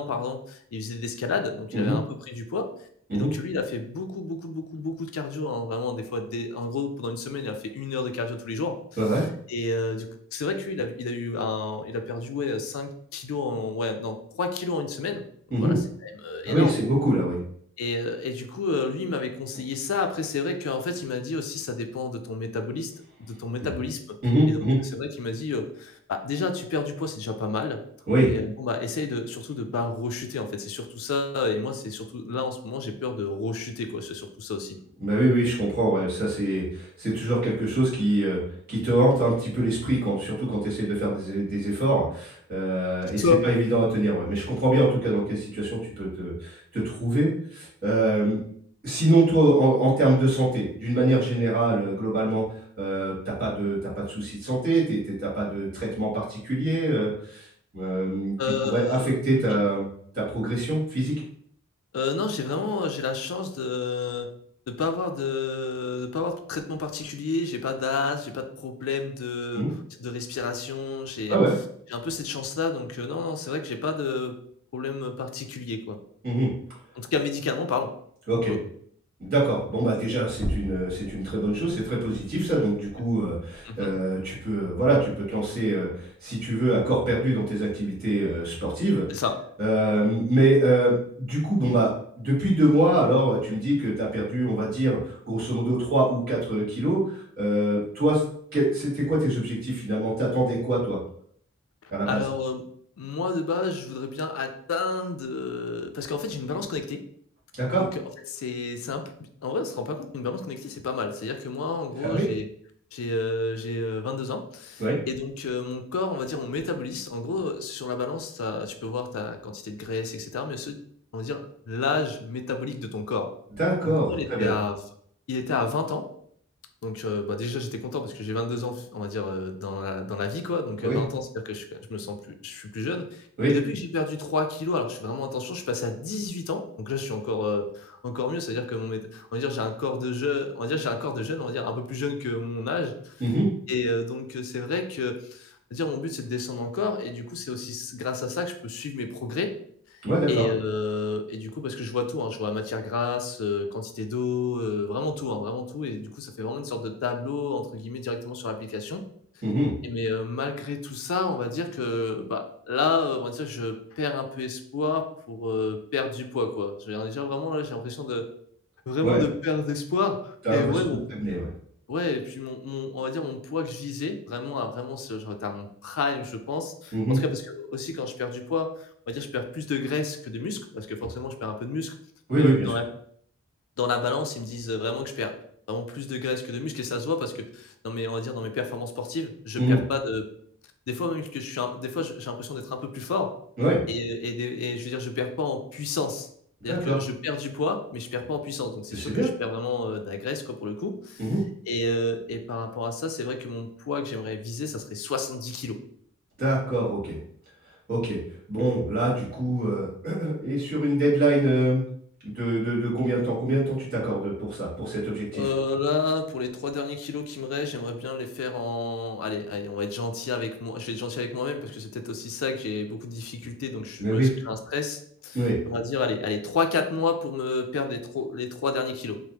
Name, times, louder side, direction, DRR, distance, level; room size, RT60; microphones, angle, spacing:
voice 1, 0.0-2.7 3.1-8.8 9.5-15.8 16.0-16.7 17.8-22.9 23.3-24.0 24.5-24.6 24.9-27.8 28.2-34.8 43.1-43.5 58.4-59.6 61.9-64.3 64.7-71.4 71.9-74.4 74.7-76.0 77.0-77.9 78.5-78.6 83.6-83.9 89.1-89.4 102.1-102.6 103.0-107.0 107.8-112.5 112.9-120.8 121.1-123.3 123.8-124.8 125.3-126.1 126.8-143.1 143.7-149.5 150.3-159.0 159.8-168.3 168.9-171.0 171.9-181.9 182.3-182.8 183.8-185.4 185.7-190.3 190.9-193.3 193.9-196.3 196.6-201.3 201.7-205.8 215.3-225.4 225.6-229.2, left 4 dB, 80° left, 7 dB, 0.4 m, -30 dB
voice 2, 16.4-17.4 23.6-23.7 24.2-24.8 28.1-28.3 35.0-38.4 38.7-48.4 48.8-52.4 52.8-53.8 54.1-57.4 57.7-58.4 58.6-59.9 60.1-61.1 69.5-69.7 71.3-71.5 76.2-76.5 78.3-78.6 79.2-89.2 89.6-91.9 92.2-98.2 98.5-101.0 101.9-102.2 107.6-107.8 112.0-112.3 114.8-115.0 123.6-124.5 130.8-131.0 133.4-133.5 143.2-143.5 150.0-150.4 159.4-159.7 169.0-169.2 170.4-171.5 176.9-177.2 182.3-182.6 189.6-189.8 193.6-193.8 196.7-197.0 198.9-199.3 201.2-201.4 206.4-207.2 207.9-208.2 208.5-211.8 212.2-215.4 224.0-224.3 225.3-225.6, right 1 dB, 45° right, -6 dB, 1.4 m, -24 dB
sound 1, 80.3-87.0 87.3-87.6 88.1-88.2 88.8-88.9, equal, 5° right, 0.6 m, -40 dB
3.2 x 2.0 x 2.9 m, 0.62 s
head